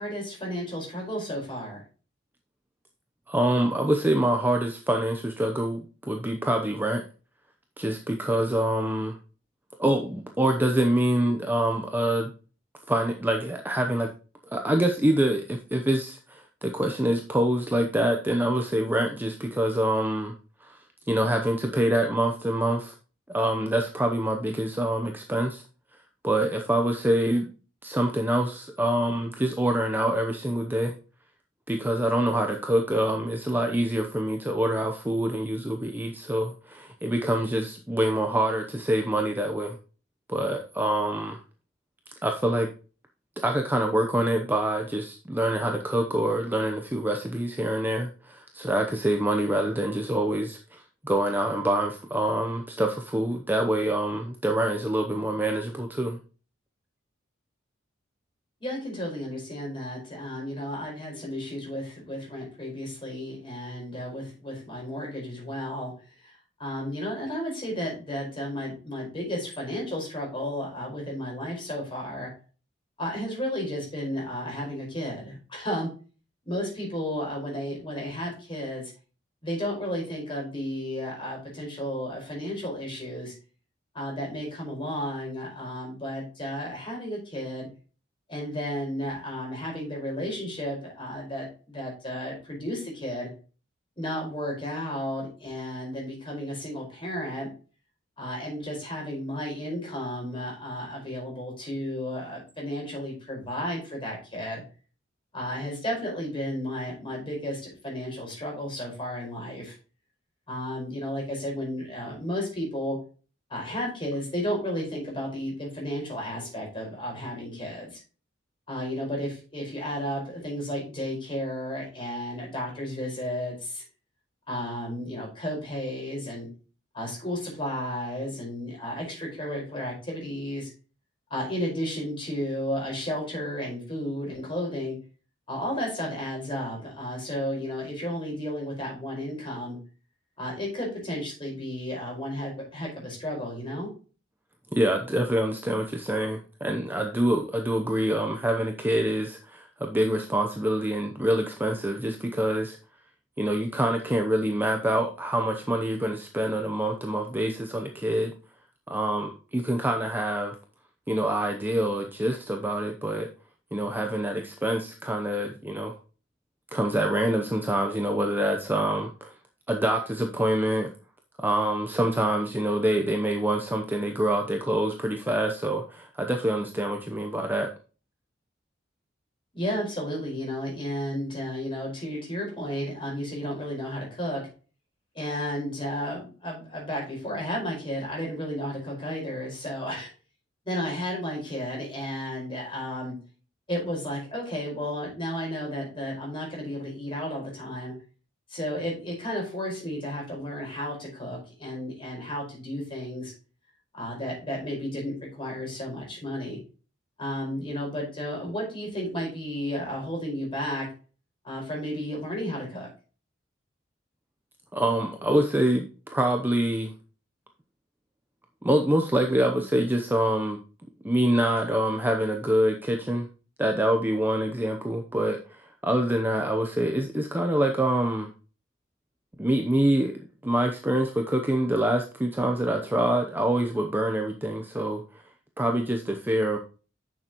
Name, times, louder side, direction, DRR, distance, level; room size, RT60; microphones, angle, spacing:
voice 1, 0.0-1.8 58.6-65.9 66.2-72.3 73.0-75.9 76.5-78.9 79.4-83.3 83.9-87.7 88.3-93.3 94.0-97.5 98.2-104.6 105.3-109.8 110.5-113.0 113.5-118.0 118.7-123.8 124.5-126.5 126.9-130.7 131.3-135.0 135.5-139.8 140.4-143.9 179.5-184.4 185.1-190.1 190.6-193.1 193.7-197.9 198.5-203.3 203.9-206.6 207.2-210.9 211.4-212.9, equal, 25° left, -1 dB, 4.7 m, -33 dB
voice 2, 3.3-7.0 7.8-9.2 9.8-12.3 12.9-14.1 14.5-20.3 20.6-20.8 21.1-22.9 23.3-25.6 26.2-27.4 27.8-30.9 31.7-39.8 40.3-41.4 42.2-42.7 43.4-56.2 144.7-152.8 153.4-158.3 158.9-160.6 161.1-163.3 163.7-165.9 166.7-169.3 169.7-170.9 171.4-177.7 214.7-216.9 218.6-220.6 221.0-223.3 223.6-228.3 229.4-230.1 230.4-235.2 235.6-236.6, right 1 dB, 10° right, 4 dB, 0.7 m, -26 dB
9.4 x 6.7 x 3.0 m, 0.35 s
head